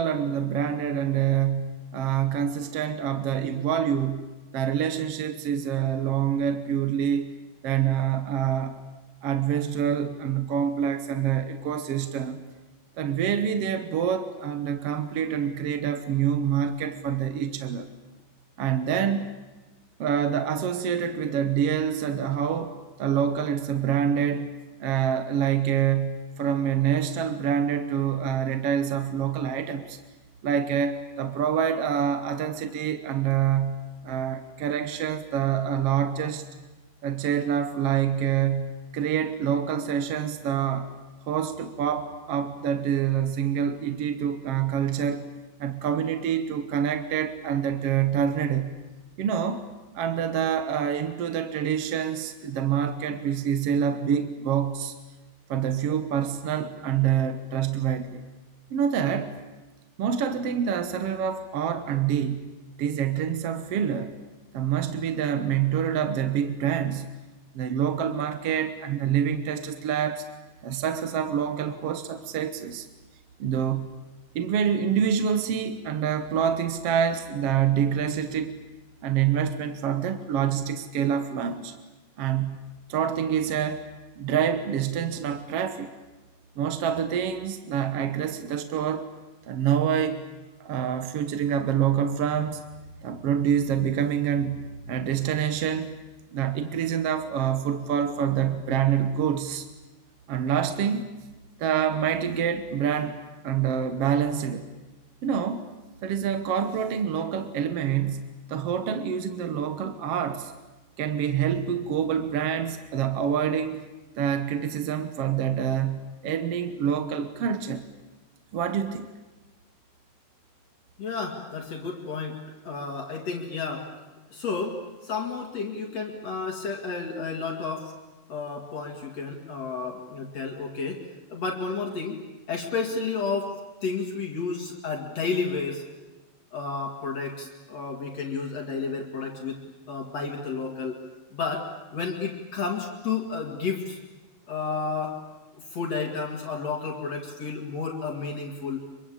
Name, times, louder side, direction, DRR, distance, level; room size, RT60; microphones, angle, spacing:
voice 1, 0.0-4.2 4.5-7.3 7.6-8.8 9.2-12.4 13.0-17.9 18.6-19.3 20.0-24.5 24.8-30.0 30.4-36.5 37.0-40.9 41.3-45.3 45.6-48.7 49.2-49.7 50.0-54.9 55.5-58.3 58.7-59.3 60.0-62.5 62.8-64.1 64.5-67.1 67.5-70.3 70.6-72.9 73.4-73.9 74.4-78.6 79.0-81.8 82.2-82.6 82.9-83.8 84.2-85.9 86.6-89.1 89.5-90.2 90.6-92.6 93.0-96.0 96.3-99.7 100.3-101.1 101.6-103.2 103.4-104.7 105.2-105.7 106.0-110.5 111.0-113.8 114.2-117.9 118.5-119.1, right 8 dB, 60° right, 9 dB, 1.9 m, -26 dB
voice 2, 121.0-123.9 124.3-127.9 128.3-131.0 131.3-132.2 132.5-135.8 136.5-141.0 141.3-144.0 144.5-145.2 145.7-148.9, left 4 dB, 55° left, 1 dB, 3.3 m, -31 dB
26.0 x 23.5 x 8.7 m, 1.2 s
omnidirectional pair, 3.5 m